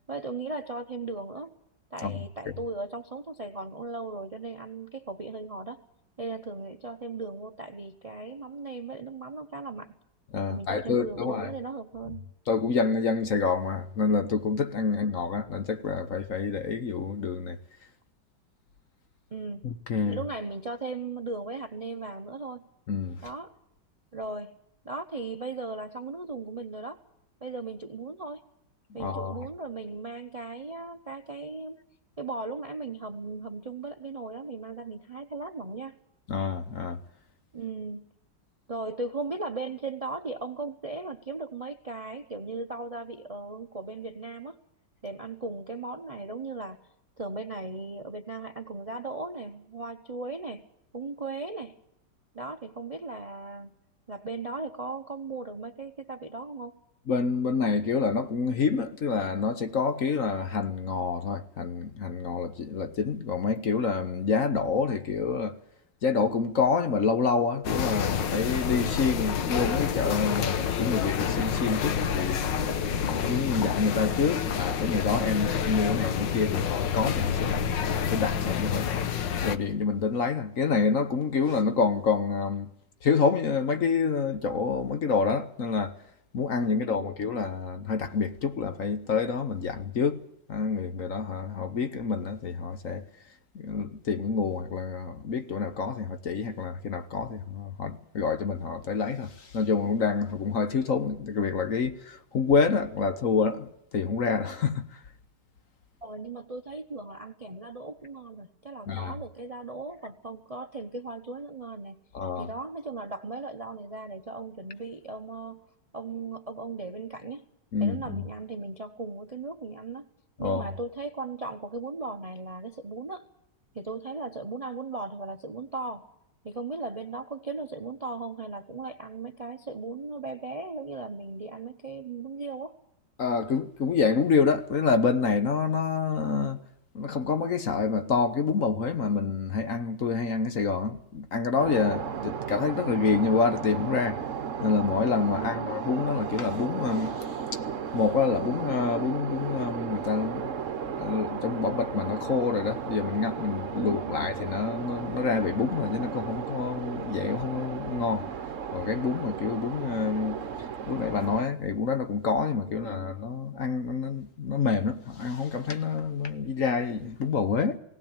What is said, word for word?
Vậy tôi nghĩ là cho thêm đường nữa. Tại tại Ok. tôi ở trong sống trong Sài Gòn cũng lâu rồi cho nên ăn cái khẩu vị hơi ngọt đó. Nên là thường sẽ cho thêm đường vô tại vì cái mắm nêm với lại nước mắm nó khá là mặn. Thì Ờ, mình cho tại thêm tôi đường đúng vô rồi, nữa thì nó hợp hơn. tôi cũng dân dân Sài Gòn mà nên là tôi cũng thích ăn ăn ngọt á, nên chắc là phải phải để ý vụ đường này. Ừ. Ok. Thì lúc này mình cho thêm đường với hạt nêm vào nữa thôi. Ừ. Đó. Rồi. Đó thì bây giờ là xong cái nước dùng của mình rồi đó. Bây giờ mình trụng bún thôi. Mình trụng Ờ. bún rồi mình mang cái cái cái cái bò lúc nãy mình hầm hầm chung với lại cái nồi đó mình mang ra mình thái cái lát mỏng nha. À, à. Ừ. Rồi tôi không biết là bên trên đó thì ông có dễ mà kiếm được mấy cái kiểu như rau gia vị ở của bên Việt Nam á để mà ăn cùng cái món này giống như là thường bên này ở Việt Nam hay ăn cùng giá đỗ này, hoa chuối này, húng quế này. Đó thì không biết là là bên đó thì có có mua được mấy cái cái gia vị đó không không? bên bên này kiểu là nó cũng hiếm á, tức là nó sẽ có kiểu là hành ngò thôi, hành hành ngò là chỉ- là chính, còn mấy kiểu là giá đỗ thì kiểu là giá đỗ cũng có nhưng mà lâu lâu á, kiểu là phải đi xuyên vô mấy cái chợ của người Việt xuyên xuyên chút thì cũng dặn người ta trước à, cái người đó em em mua cái này cái kia thì họ có thì họ sẽ đặt sẽ đặt xong rồi rồi điện cho mình tính lấy thôi. Cái này nó cũng kiểu là nó còn còn um, thiếu thốn với mấy cái chỗ mấy cái đồ đó, nên là muốn ăn những cái đồ mà kiểu là hơi đặc biệt chút là phải tới đó mình dặn trước. À, người người đó họ họ biết cái mình á thì họ sẽ ừ, tìm cái nguồn hoặc là biết chỗ nào có thì họ chỉ, hoặc là khi nào có thì họ, họ gọi cho mình họ tới lấy thôi. Nói chung là cũng đang cũng hơi thiếu thốn, đặc biệt là cái húng quế đó là thua đó, thì không ra đâu. Ờ, nhưng mà tôi thấy thường là ăn kèm giá đỗ cũng ngon rồi. Chắc là À, có được cái giá đỗ hoặc không có thêm cái hoa chuối nữa ngon này. Thì ờ, đó, nói chung là đọc mấy loại rau này ra để cho ông chuẩn bị ông ờ, ông ông ông để bên cạnh nhé. ừ, Để lúc nào mình ăn thì mình cho cùng với cái nước mình ăn đó. Nhưng ờ, mà tôi thấy quan trọng của cái bún bò này là cái sợi bún á. Thì tôi thấy là sợi bún ăn bún bò thì phải là sợi bún to. Thì không biết là bên đó có kiếm được sợi bún to không hay là cũng lại ăn mấy cái sợi bún nó bé bé giống như là mình đi ăn mấy cái bún riêu á. ờ, cũng cũng dạng bún riêu đó, tức là bên này nó nó nó không có mấy cái sợi mà to cái bún bò Huế mà mình hay ăn, tôi hay ăn ở Sài Gòn á. Ăn cái đó giờ cảm thấy rất là ghiền nhưng qua thì tìm không ra, nên là mỗi lần mà ăn bún đó là kiểu là bún um, một á là bún ờ, bún bún ờ, người ta ờ, trong vỏ bịch mà nó khô rồi đó, giờ mình ngâm mình luộc lại thì nó nó, nó ra vị bún rồi chứ nó cũng không có dẻo, không có ngon. Còn cái bún mà kiểu bún ờ, lúc nãy bà nói á, thì bún đó nó cũng có nhưng mà kiểu là nó ăn nó, nó, nó mềm lắm, ăn không cảm thấy nó, nó dai bún bò Huế.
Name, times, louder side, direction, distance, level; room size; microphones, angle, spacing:
voice 1, 0.1-1.5 1.9-5.8 6.2-9.9 10.5-12.3 19.3-19.7 20.1-22.6 23.2-23.5 24.1-24.6 24.8-27.0 27.4-28.4 28.9-31.8 32.2-36.0 37.5-38.0 38.7-44.6 45.0-46.8 47.2-50.7 50.9-51.7 52.3-53.8 54.1-56.8 86.7-87.1 106.0-112.0 112.4-115.6 115.9-117.4 117.8-120.1 120.4-123.3 123.7-126.1 126.4-132.8 142.1-142.5 145.3-145.7 153.8-154.2 162.7-163.0, right 3 dB, 35° right, 0.6 m, -37 dB
voice 2, 10.3-11.5 12.5-17.6 19.6-20.2 22.9-23.2 28.9-29.4 36.3-37.0 57.1-65.6 66.0-72.4 72.9-77.6 78.1-78.9 79.4-82.7 83.0-85.9 86.3-90.2 90.5-93.0 93.5-104.9 108.9-109.1 112.1-112.5 117.7-118.2 120.4-120.7 133.2-136.6 136.9-144.2 144.6-147.6 147.9-150.5 150.8-158.3 158.7-160.4 160.9-167.8, left 5 dB, 50° left, 1.3 m, -27 dB
sound 1, 67.6-79.6, left 7 dB, 80° left, 1.7 m, -28 dB
sound 2, 141.6-161.4, right 7 dB, 50° right, 1.1 m, -35 dB
19.5 x 18.0 x 8.8 m
omnidirectional pair, 2.0 m